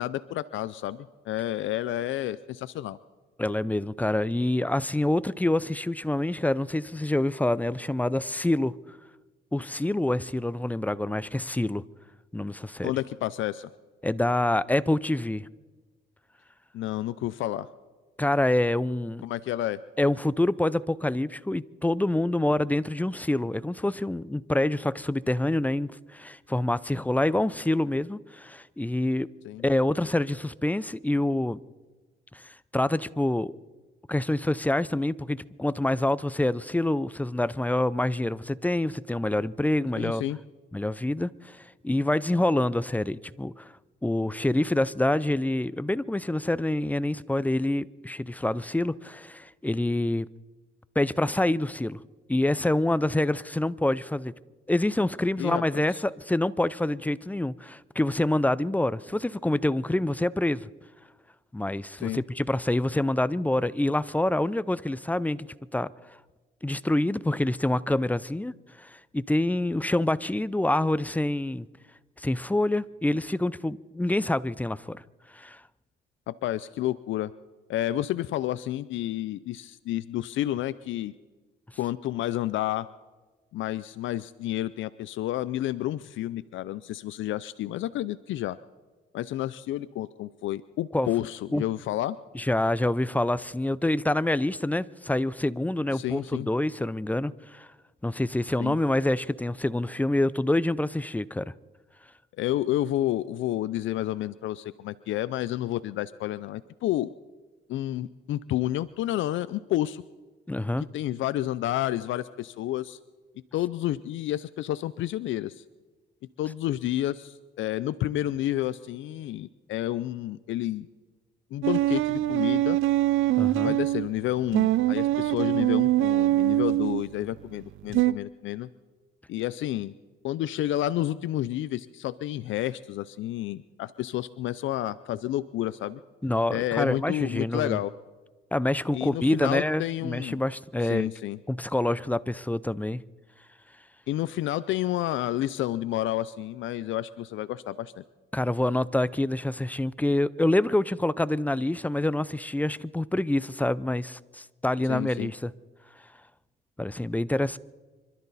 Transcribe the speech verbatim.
Nada é por acaso, sabe? É, ela é sensacional. Ela é mesmo, cara. E assim, outra que eu assisti ultimamente, cara, não sei se você já ouviu falar nela, chamada Silo. O Silo ou é Silo? Eu não vou lembrar agora, mas acho que é Silo o nome dessa Onde é série. que passa essa? É da Apple T V. Não, nunca ouvi falar. Cara, é um Como é que ela é? é um futuro pós-apocalíptico e todo mundo mora dentro de um silo. É como se fosse um, um prédio, só que subterrâneo, né, em f- formato circular, igual um silo mesmo. E Sim. é outra série de suspense e o trata tipo questões sociais também, porque tipo, quanto mais alto você é do silo, os seus andares maior, mais dinheiro você tem, você tem um melhor emprego, Sim, melhor sim. melhor vida e vai desenrolando a série. Tipo, o xerife da cidade, ele, bem no começo da série, nem é nem spoiler, ele, o xerife lá do silo, ele pede pra sair do silo. E essa é uma das regras que você não pode fazer. Tipo, existem uns crimes Ih, lá, mas rapaz. essa você não pode fazer de jeito nenhum, porque você é mandado embora. Se você for cometer algum crime, você é preso. Mas se você Sim. pedir pra sair, você é mandado embora. E lá fora, a única coisa que eles sabem é que, tipo, tá destruído, porque eles têm uma câmerazinha, e tem o chão batido, árvore sem, sem folha, e eles ficam, tipo, ninguém sabe o que que tem lá fora. Rapaz, que loucura. É, você me falou assim de, de- de- do silo, né? Que quanto mais andar, mais, mais dinheiro tem a pessoa. Me lembrou um filme, cara. Não sei se você já assistiu, mas eu acredito que já. Mas se não assistiu, eu lhe conto como foi. O Qual foi? Poço. Já ouviu O, falar? já, já ouvi falar assim, eu tô- ele tá na minha lista, né? Saiu o segundo, né? O Sim, Poço sim, dois, se eu não me engano. Não sei se esse é o nome, sim. mas acho que tem o segundo filme e eu tô doidinho pra assistir, cara. Eu, eu vou, vou dizer mais ou menos pra você como é que é, mas eu não vou te dar spoiler, não. É tipo um, um túnel, túnel não, né? Um poço que Aham. tem vários andares, várias pessoas, e todos os e essas pessoas são prisioneiras. E todos os dias, é, no primeiro nível, assim, é um ele um banquete de comida, vai Aham. descendo, nível um, aí as pessoas do nível um comem, nível dois, aí vai comendo, comendo, comendo, comendo. E assim, quando chega lá nos últimos níveis, que só tem restos, assim, as pessoas começam a fazer loucura, sabe? No, É, é cara, eu muito, muito imagino, velho. legal. Ah, mexe com E no comida, final né? tem Mexe um. bastante, Sim, sim. com o psicológico da pessoa também. E no final tem uma lição de moral assim, mas eu acho que você vai gostar bastante. Cara, eu vou anotar aqui e deixar certinho, porque eu lembro que eu tinha colocado ele na lista, mas eu não assisti, acho que por preguiça, sabe? Mas tá ali na Sim, minha sim. lista. Parece bem interessante.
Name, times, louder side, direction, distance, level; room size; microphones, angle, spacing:
voice 1, 0.0-3.0 12.8-13.7 16.7-17.7 19.2-19.8 29.4-29.6 40.0-40.4 55.4-56.0 62.0-62.2 76.3-77.3 77.7-81.1 81.8-82.9 83.5-88.6 89.1-92.2 95.9-96.5 98.6-98.8 102.4-107.1 107.7-110.0 110.9-113.0 113.5-115.6 116.4-120.9 121.5-122.8 123.6-128.7 129.3-129.9 130.2-136.0 136.5-137.9 138.9-140.4 140.8-141.4 144.1-148.0 154.9-155.3, left 13 dB, 75° left, 0.5 m, -30 dB
voice 2, 3.4-8.7 9.5-11.8 12.3-12.9 14.0-15.5 18.2-19.2 20.0-29.3 29.6-31.6 32.3-32.4 32.7-33.5 34.1-40.2 40.7-43.7 44.0-50.3 51.0-52.0 52.3-54.3 54.7-60.7 61.5-65.4 65.7-65.9 66.6-71.7 72.2-75.0 75.3-75.6 90.9-91.1 91.5-91.6 92.3-97.7 98.0-101.5 110.5-110.8 123.4-123.7 136.2-137.8 138.5-141.1 141.5-143.0 148.3-155.5 156.8-157.6, left 1 dB, 10° left, 0.4 m, -26 dB
sound 1, 121.6-124.1 124.5-127.0 127.9-128.1, right 16 dB, 80° right, 0.5 m, -23 dB
26.0 x 13.0 x 4.1 m
cardioid pair, 90°, 20 cm